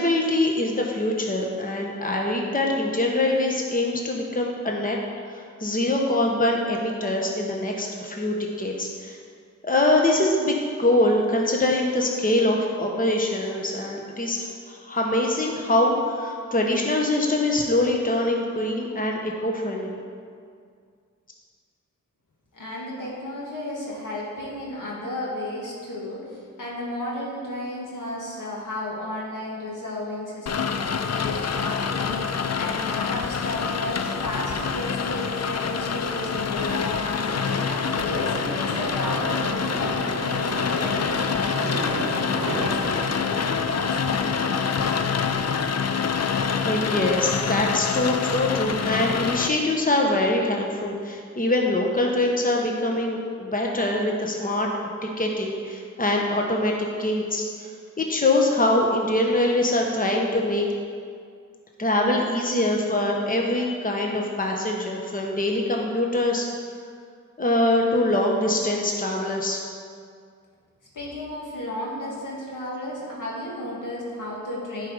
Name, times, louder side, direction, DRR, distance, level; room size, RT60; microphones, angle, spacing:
voice 1, 0.0-5.0 5.3-9.2 9.6-20.0 46.6-54.7 55.0-57.7 58.0-60.7 61.8-66.5 67.4-69.6, left 1 dB, 25° left, 0 dB, 1.1 m, -24 dB
voice 2, 22.5-45.0 70.9-74.9, left 1 dB, 80° left, -5 dB, 2.0 m, -33 dB
Rain, 30.5-49.5, left 6 dB, 55° left, 0.5 m, -26 dB
sound 1, 37.3-43.1, right 4 dB, 80° right, 0.8 m, -34 dB
10.5 x 4.8 x 4.8 m, 2.2 s
cardioid pair, 45°, 31 cm